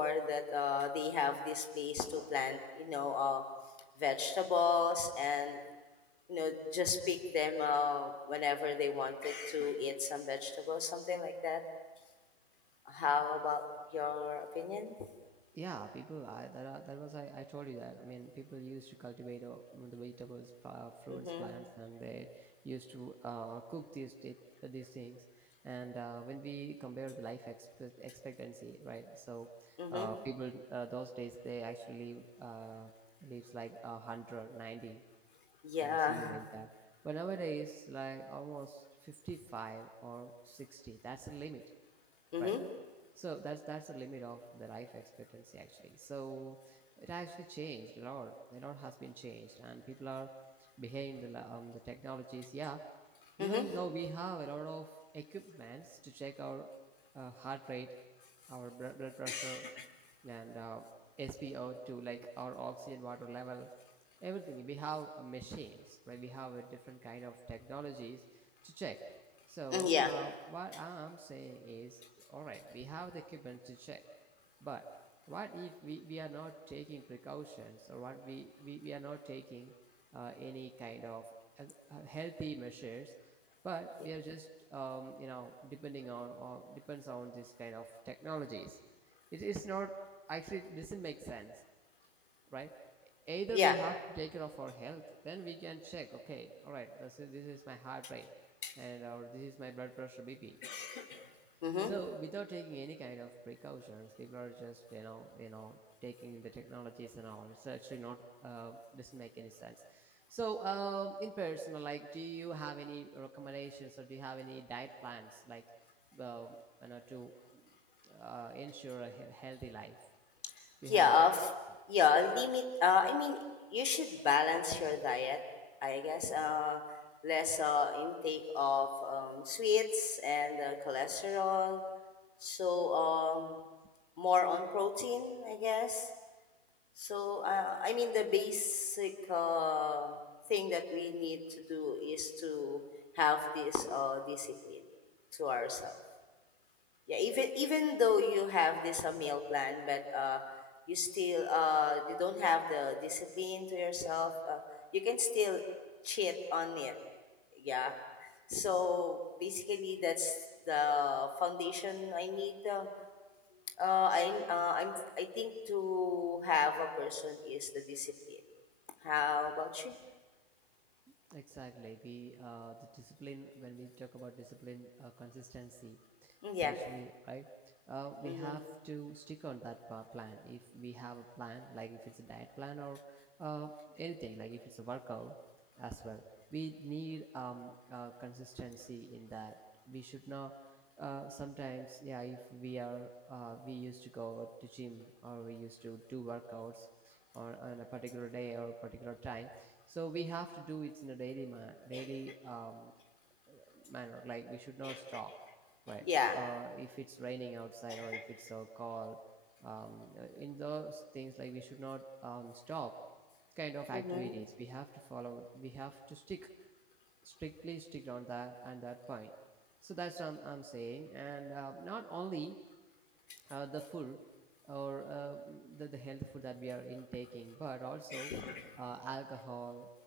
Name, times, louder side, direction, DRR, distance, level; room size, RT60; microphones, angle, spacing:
voice 1, 0.0-3.4 4.0-5.6 6.3-11.6 12.9-13.6 13.9-15.0 21.1-21.6 29.8-30.1 35.6-36.4 42.3-42.6 53.4-53.7 59.3-59.6 69.7-70.1 93.5-93.7 98.6-98.7 100.6-101.3 101.6-101.9 120.9-121.5 121.9-123.4 123.7-125.4 125.8-126.8 127.2-131.8 132.4-133.6 134.2-136.1 137.0-140.2 140.5-141.4 141.7-142.8 143.2-144.8 145.4-145.9 147.1-150.4 150.9-154.6 154.9-155.6 156.0-156.9 157.5-157.9 158.2-160.4 160.7-162.9 163.8-168.4 169.0-169.9 176.4-176.8 178.2-178.6 201.9-202.1 204.8-205.0 206.1-206.4 207.9-208.2 213.9-214.3 228.1-228.6, left 6 dB, 55° left, 8 dB, 3.7 m, -33 dB
voice 2, 15.5-32.9 33.2-35.0 35.8-36.7 37.0-41.6 42.4-42.5 43.1-50.3 50.8-52.8 53.4-56.7 57.1-58.0 58.5-59.6 60.2-60.9 61.2-63.7 64.2-69.0 69.5-72.0 72.3-74.0 74.6-74.9 75.3-79.7 80.1-81.3 81.6-83.3 83.6-88.8 89.3-90.0 90.3-91.6 92.5-92.7 93.0-98.3 98.8-100.6 101.8-115.6 116.1-117.6 118.0-120.0 120.8-121.2 171.3-177.5 177.9-185.3 185.8-186.2 186.5-189.6 189.9-190.5 191.0-202.9 203.5-205.4 205.9-206.1 206.3-209.2 209.6-213.0 213.6-216.5 217.2-219.3 219.8-222.6 223.5-224.2 224.6-228.3 228.8-229.9, right 5 dB, 5° right, 5 dB, 0.9 m, -45 dB
29.5 x 21.5 x 8.9 m, 1.2 s
figure-of-eight pair, 125°, 31 cm